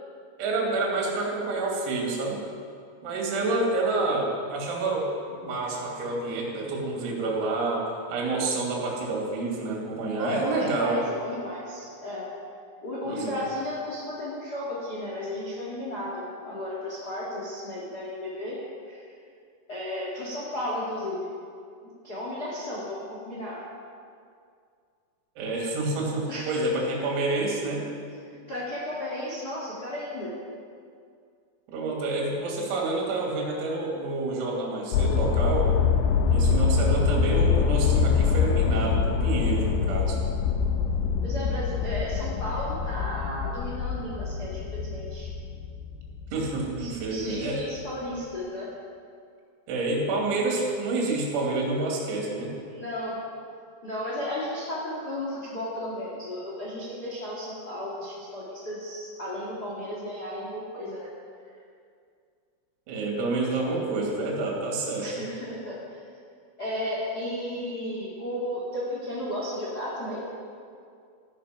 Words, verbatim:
Era, era mais pra acompanhar o filho, sabe? Mas ela, ela achava o máximo aquele ambiente, né? Todo mundo vibrando lá, a emoção da partida ao vivo, né? Acompanhar, Não, é é bom demais, é legal. bom demais. É. O, o de Pois é. Brasília não costuma ter muito jogo aqui, né? Mas a gente foi eliminado agora para as quartas na, na N B B, é, por São Paulo, inclusive. Que é uma humilhação, vamos, vamos combinar. É, pois é, pra quem é palmeirense, né? Pra quem é palmeirense, nossa, pior ainda. Pronto, é, você falando, eu estava vendo até no, no jornal mais cedo, local, esse final de semana também o, o nosso time aqui foi eliminado, do Pinheiros, no caso. Pois é, Brasi- é, São Paulo tá dominando no basquete, infelizmente. Os, os Infelizmente. É, times paulistas, né? é, e Palmeiras, não existe Palmeiras no basquete, né? Não, não, mas a, a gente tá tranquilo no futebol, pelo menos. Eu- eu- a gente tem que deixar o São Paulo, os times paulistas, além do Palmeiras, ganharem alguma coisa, né? É, pelo menos alguma coisa, verdade, tá certo. É, e o teu pequeno gosta de jogar também?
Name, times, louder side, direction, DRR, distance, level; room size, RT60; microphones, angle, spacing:
voice 1, 0.4-2.4 3.0-11.1 13.1-13.4 25.4-27.9 31.7-35.7 36.3-40.2 46.3-47.7 49.7-52.6 62.9-65.1, right 2 dB, 70° right, -2 dB, 4.7 m, -28 dB
voice 2, 10.2-12.2 12.8-18.6 18.9-19.0 19.7-21.2 22.0-23.6 26.3-26.6 28.5-30.3 41.2-45.3 46.8-48.7 52.7-53.2 53.8-61.1 65.0-66.0 66.6-70.2, left 1 dB, 50° left, -5 dB, 1.1 m, -34 dB
sound 1, 34.9-47.6 48.1-48.2, left 6 dB, 80° left, 2.8 m, -25 dB
15.0 x 10.0 x 5.9 m, 2.3 s
omnidirectional pair, 5.8 m